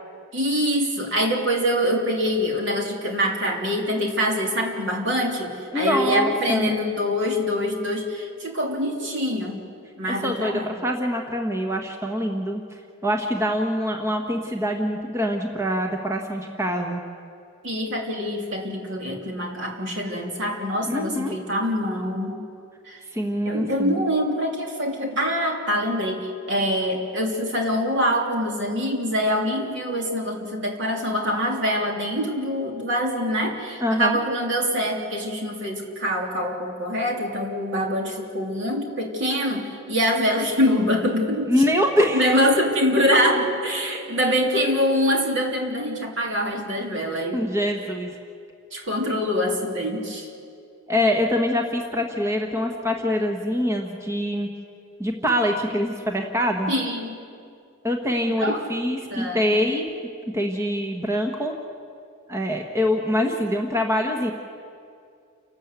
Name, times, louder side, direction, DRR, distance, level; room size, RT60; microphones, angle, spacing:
voice 1, 0.3-9.6 10.0-10.7 17.6-22.4 22.9-23.0 23.4-41.6 42.1-47.4 48.7-50.3 56.7-57.2 58.4-58.6 59.1-59.6, equal, 65° right, 1 dB, 3.1 m, -24 dB
voice 2, 5.7-6.7 10.2-12.6 13.0-17.0 20.9-21.4 23.1-24.0 33.8-34.2 41.5-42.4 47.3-48.1 50.9-54.5 55.0-56.7 57.8-59.8 60.3-61.5 62.3-64.3, equal, 15° right, 2 dB, 1.3 m, -24 dB
29.0 x 13.0 x 8.2 m, 2.4 s
head